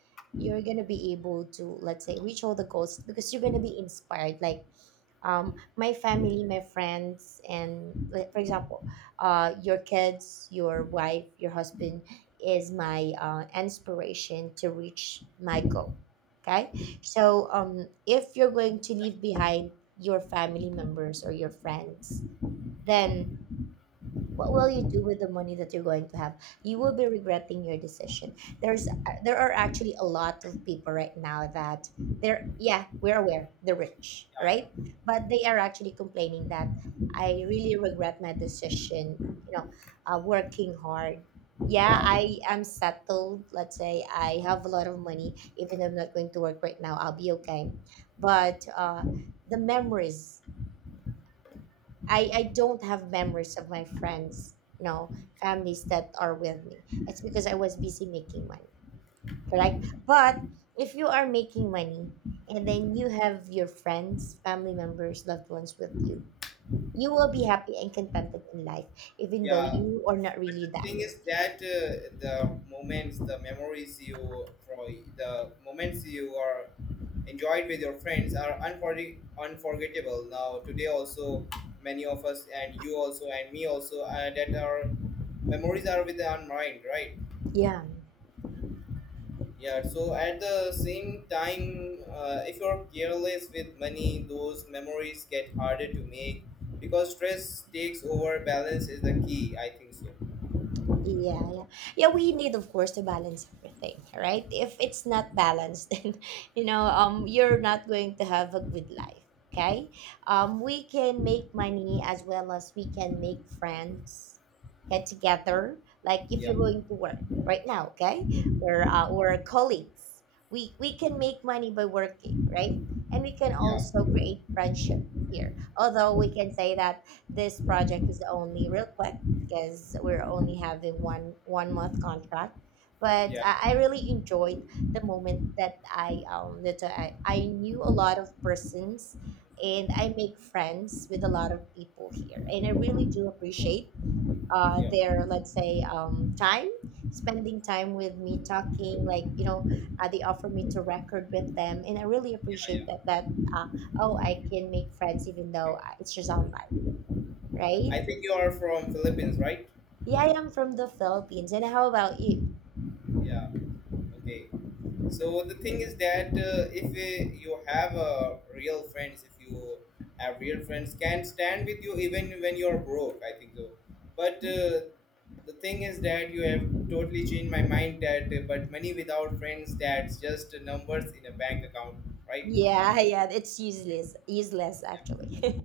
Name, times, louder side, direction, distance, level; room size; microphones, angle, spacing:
voice 1, 0.4-4.6 5.2-7.2 7.4-8.6 9.0-15.8 16.4-19.7 20.0-22.0 22.9-23.3 24.4-31.8 32.2-34.6 35.1-36.7 37.1-39.2 39.5-39.6 40.1-41.2 41.7-45.3 45.6-47.7 48.2-49.0 49.5-50.3 52.1-54.3 54.8-55.1 55.4-56.8 57.2-58.6 59.5-59.7 60.1-60.4 60.8-62.1 62.5-64.2 64.4-66.2 67.0-70.9 87.5-87.9 101.0-103.4 103.8-109.1 109.5-113.3 113.6-114.2 114.9-115.8 116.0-117.1 117.5-118.3 118.6-119.9 120.5-122.7 123.1-124.9 125.3-125.5 125.8-129.1 129.5-132.5 133.0-134.8 135.0-139.0 139.6-140.3 140.5-141.6 142.0-143.8 144.5-146.8 147.3-149.6 150.0-153.2 153.5-153.6 154.0-156.5 157.6-157.9 160.1-162.3 174.4-174.5 182.4-185.0 185.4-185.6, right 18 dB, 70° right, 0.6 m, -29 dB
voice 2, 8.4-8.9 10.7-10.8 11.7-11.9 15.5-15.8 16.7-16.9 19.3-19.4 20.7-20.9 21.6-21.7 22.1-23.2 23.5-23.7 24.0-25.0 26.8-26.9 28.0-29.1 29.6-29.8 32.0-32.1 32.4-32.5 34.3-34.9 36.4-37.7 38.3-38.8 39.2-39.7 41.0-41.1 41.6-42.2 44.2-44.3 48.2-48.3 49.0-49.2 49.5-49.9 50.6-51.0 51.5-51.6 52.1-52.2 53.2-53.3 53.9-54.1 55.1-55.2 56.9-57.4 58.3-58.5 59.2-59.9 62.0-62.1 62.6-62.8 64.1-64.3 64.7-64.9 65.9-66.9 67.3-67.5 68.1-68.2 69.4-69.8 70.8-87.6 88.4-101.6 105.1-105.2 106.8-107.0 108.6-108.7 109.5-109.6 111.2-111.3 111.9-112.0 112.8-113.2 113.9-114.0 114.9-115.0 116.3-116.8 117.3-117.5 118.2-119.4 121.1-121.2 122.3-124.3 124.6-125.6 126.1-126.3 127.3-128.1 128.5-128.8 129.1-129.5 130.0-131.1 131.7-132.1 133.3-134.2 134.5-135.0 135.3-135.5 136.1-136.2 136.4-136.5 137.3-137.4 137.7-138.1 138.4-138.5 139.2-139.3 139.9-140.1 140.9-141.5 142.1-143.2 143.6-146.4 147.0-147.5 148.3-150.0 150.5-151.1 151.4-151.8 152.5-154.5 154.7-155.3 156.2-159.6 160.1-160.2 162.2-162.5 162.8-169.8 170.2-173.7 174.2-174.9 175.3-182.9 184.9-185.6, left 4 dB, 30° left, 2.5 m, -32 dB
11.0 x 7.6 x 5.3 m
hypercardioid pair, 70°, 0 cm